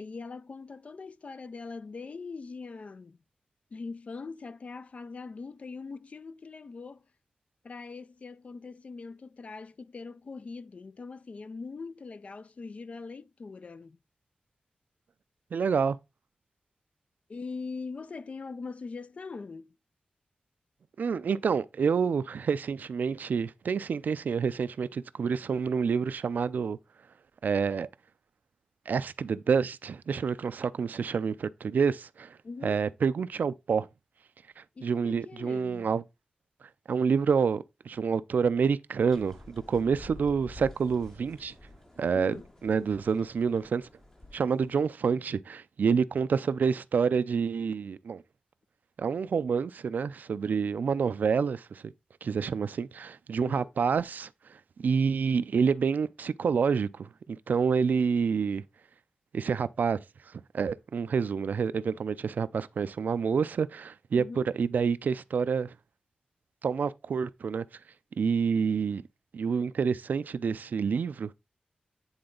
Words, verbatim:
E ela conta toda a história dela desde a, a infância até a fase adulta e o motivo que levou para esse acontecimento trágico ter ocorrido. Então, assim, é muito legal, sugiro a leitura. Que legal. E você tem alguma sugestão? Hum, então, eu recentemente. Tem sim, tem sim. Eu recentemente descobri sobre um livro chamado é, Ask the Dust. Deixa eu ver só como se chama em português. Uhum. É, Pergunte ao Pó. De um, de um, é um livro de um autor americano do começo do século vinte, é, né, dos anos mil e novecentos, chamado John Fante. E ele conta sobre a história de. Bom, é um romance, né? Sobre uma novela, se você quiser chamar assim, de um rapaz, e ele é bem psicológico. Então ele. Esse rapaz, é, um resumo, né? Eventualmente esse rapaz conhece uma moça, e é por e daí que a história toma corpo, né? E, e o interessante desse livro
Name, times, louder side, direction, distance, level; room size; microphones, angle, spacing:
voice 1, 0.0-3.2 3.7-7.1 7.6-14.0 17.3-19.8 32.4-32.8 34.8-35.9 42.1-42.5 53.4-53.7 64.1-64.5, left 4 dB, 45° left, 0.4 m, -42 dB
voice 2, 15.5-16.0 21.0-26.8 27.4-27.9 28.9-32.4 32.6-33.9 34.6-36.0 36.9-41.5 42.0-42.4 42.6-43.9 44.3-48.2 49.0-51.9 52.2-54.3 54.8-58.6 59.3-60.0 60.3-65.7 66.6-67.6 68.2-69.0 69.3-71.3, right 6 dB, 75° right, 0.4 m, -28 dB
sound 1, 39.1-44.8, left 2 dB, 20° left, 0.8 m, -50 dB
9.7 x 3.9 x 3.8 m
wide cardioid pair, 105°, 3 cm